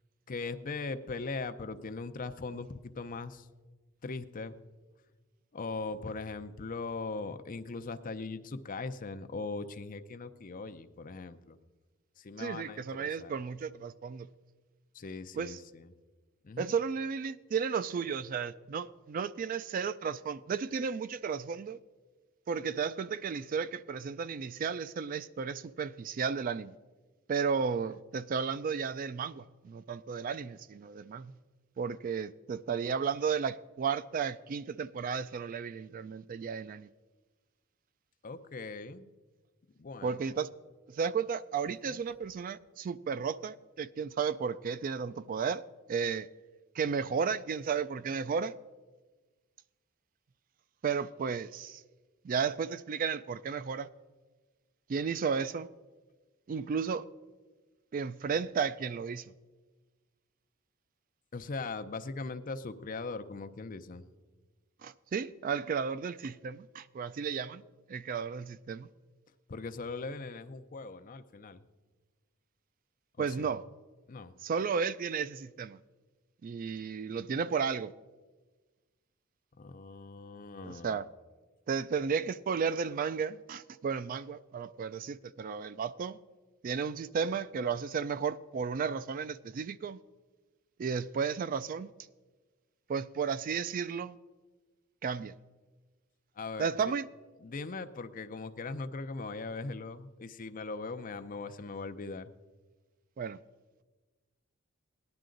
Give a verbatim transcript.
que es de pelea, pero tiene un trasfondo un poquito más triste. O, por ejemplo, incluso hasta Jujutsu Kaisen o Shingeki no Kyoji, por ejemplo. Sí me Sí, van sí, a que son animes con interesar. mucho trasfondo. Sí, sí, Pues sí. el Ujú. Solo Leveling tiene lo suyo, o sea, no, no tiene cero trasfondo. De hecho, tiene mucho trasfondo porque te das cuenta que la historia que presentan inicial es la historia superficial del anime. Pero te estoy hablando ya del manga, no tanto del anime, sino del manga. Porque te estaría hablando de la cuarta, quinta temporada de Solo Leveling realmente ya en anime. Ok, Porque si bueno. estás- se das cuenta, ahorita es una persona súper rota, que quién sabe por qué tiene tanto poder, eh, que mejora, quién sabe por qué mejora, pero pues ya después te explican el por qué mejora, quién hizo eso, incluso enfrenta a quien lo hizo. O sea, básicamente a su creador, como quien dice. ¿Sí? Al creador del sistema, pues así le llaman, el creador del sistema. Porque Solo Leveling es un juego, ¿no? Al final. ¿O Pues sí? no, No. solo él tiene ese sistema y lo tiene por algo. O Ah, sea, te tendría que spoilear del manga, bueno, el manga, para poder decirte, pero el vato tiene un sistema que lo hace ser mejor por una razón en específico, y después de esa razón, pues por así decirlo, cambia. a O sea, ver, está di- muy... dime, porque como quieras no creo que me vaya a verlo. Y si me lo veo, me, me va- se me va a olvidar. Bueno,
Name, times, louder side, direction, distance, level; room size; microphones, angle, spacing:
voice 1, 0.3-3.5 4.0-4.5 5.5-11.6 12.2-13.3 14.9-15.9 16.4-16.7 38.2-39.1 39.8-40.4 41.9-42.0 61.3-64.0 69.5-71.6 73.2-73.5 74.1-74.3 79.6-81.0 96.4-96.9 97.4-102.3, left 3 dB, 40° left, 0.6 m, -40 dB
voice 2, 12.4-14.3 15.3-15.6 16.6-21.8 22.5-26.8 27.3-31.3 31.8-36.9 40.0-40.5 40.9-45.6 45.9-46.3 46.7-48.5 50.8-51.8 52.2-53.9 54.9-55.7 56.5-57.0 57.9-59.3 64.8-67.6 67.9-68.9 73.2-73.6 74.4-75.8 76.4-77.9 80.6-81.1 81.7-86.2 86.6-90.0 90.8-91.9 92.9-94.2 95.0-95.3 96.6-97.1 103.2-103.4, right 6 dB, 40° right, 0.3 m, -33 dB
18.0 x 10.5 x 3.8 m
head